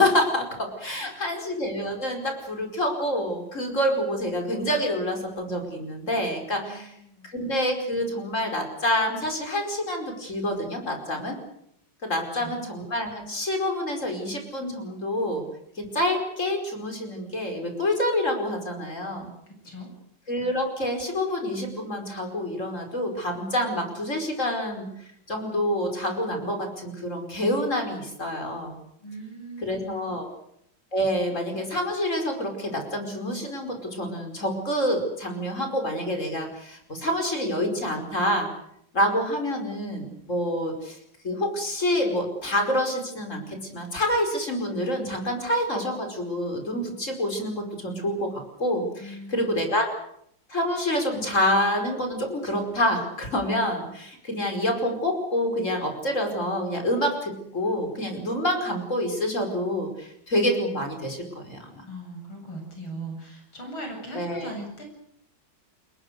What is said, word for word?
거 한 시 되면은 딱 불을 켜고 그걸 보고 제가 굉장히 놀랐었던 적이 있는데 그러니까 근데 그 정말 낮잠 사실 한 시간도 길거든요 낮잠은. 그 낮잠은 정말 한 십오 분에서 이십 분 정도 이렇게 짧게 주무시는 게 왜 꿀잠이라고 하잖아요. 그렇게 십오 분, 이십 분만 자고 일어나도 밤잠 막 두세 시간 정도 자고 난 것 같은 그런 개운함이 있어요. 그래서 예 만약에 사무실에서 그렇게 낮잠 주무시는 것도 저는 적극 장려하고 만약에 '내가 뭐 사무실이 여의치 않다.'라고 하면은 뭐 그 혹시 뭐 다 그러시지는 않겠지만 차가 있으신 분들은 잠깐 차에 가셔 가지고 눈 붙이고 오시는 것도 전 좋을 것 같고 그리고 '내가 사무실에서 자는 거는 쪼끔 그렇다.' 그러면 그냥 이어폰 꽂고 그냥 엎드려서 그냥 음악 듣고 그냥 눈만 감고 있으셔도 되게 도움 많이 되실 거예요 아마. 어 그럴 것 같아요. 정말 이렇게 학교 네. 다닐 때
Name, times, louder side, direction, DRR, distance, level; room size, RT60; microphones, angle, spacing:
voice 1, 0.0-6.9 7.2-11.4 12.0-15.4 15.8-19.3 20.3-24.9 25.3-28.8 29.6-30.3 30.9-38.5 38.9-41.0 41.2-49.9 50.5-61.8 64.1-64.5, left 1 dB, 35° left, 4 dB, 5.4 m, -27 dB
voice 2, 0.8-1.2 6.6-7.3 12.3-12.6 19.5-19.9 29.0-30.2 49.0-49.7 61.9-64.8, right 1 dB, 85° left, 2 dB, 8.9 m, -39 dB
30.0 x 21.5 x 6.7 m, 0.71 s
omnidirectional pair, 2.2 m